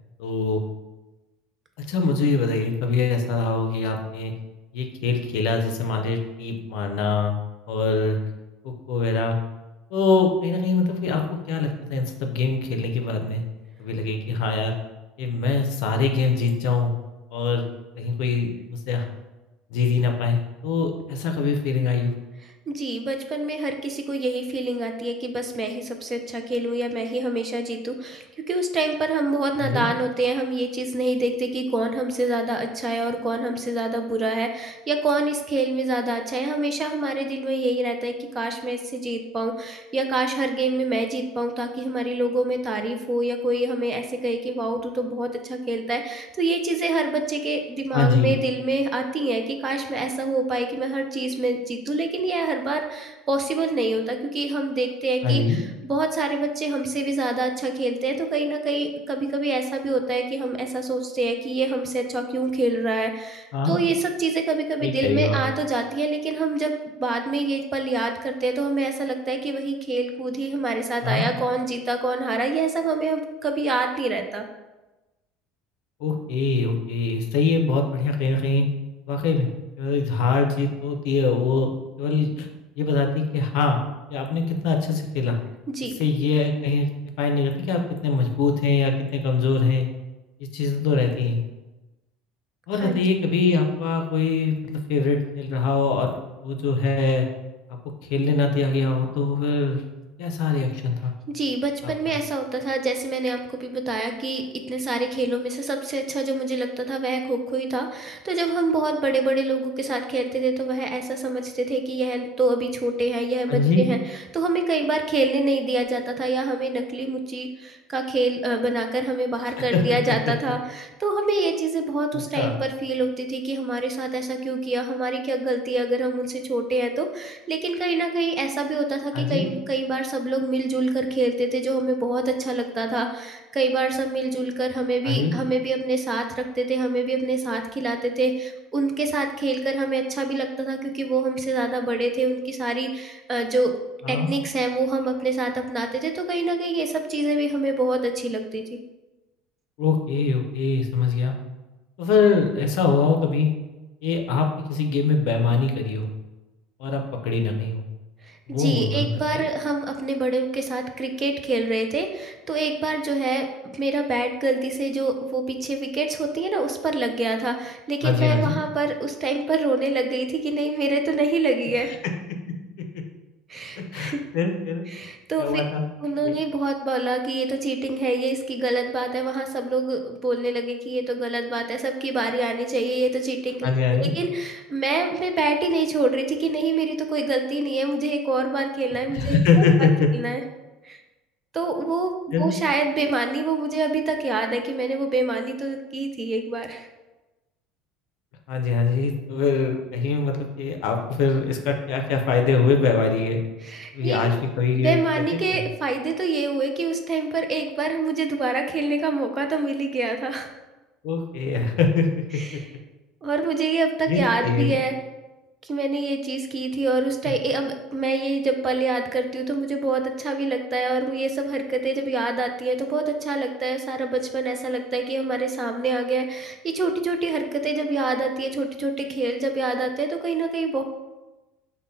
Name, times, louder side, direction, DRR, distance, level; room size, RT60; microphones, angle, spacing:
voice 1, 0.2-0.6 1.8-4.3 4.7-7.4 7.7-8.2 8.6-9.4 9.9-13.4 13.8-14.7 15.2-16.9 17.3-17.6 18.0-19.1 19.7-22.1 29.6-29.9 47.9-48.3 55.2-55.6 63.5-63.8 64.8-65.4 71.0-71.3 76.0-78.6 79.1-79.5 79.8-81.7 82.0-82.5 82.8-83.8 84.1-85.4 86.0-86.9 87.2-89.9 90.4-91.4 92.7-96.1 96.4-97.3 98.1-99.8 100.2-101.1 113.5-113.9 119.7-120.3 122.1-122.6 129.1-129.5 135.0-135.3 144.0-144.3 149.8-151.4 152.0-153.5 154.0-156.1 156.8-157.8 158.5-159.4 168.0-168.6 172.9-173.0 173.8-174.8 175.4-175.9 176.2-176.4 183.6-184.1 189.1-190.1 192.3-192.5 198.5-203.4 203.9-205.0 205.5-205.6 211.0-212.6 214.1-214.7, left 4 dB, 75° left, 5 dB, 0.4 m, -23 dB
voice 2, 22.7-66.7 67.0-74.4 85.7-86.0 92.8-93.0 101.3-114.0 114.3-143.7 144.1-148.8 158.3-171.9 173.5-174.2 174.9-175.5 176.0-189.4 190.1-190.4 190.8-191.0 191.5-196.9 203.6-204.3 204.7-210.5 212.3-212.6 213.2-214.9 215.7-230.8, right 2 dB, 25° right, 5 dB, 0.3 m, -26 dB
5.4 x 2.1 x 2.6 m, 1.1 s
cardioid pair, 145°, 0 cm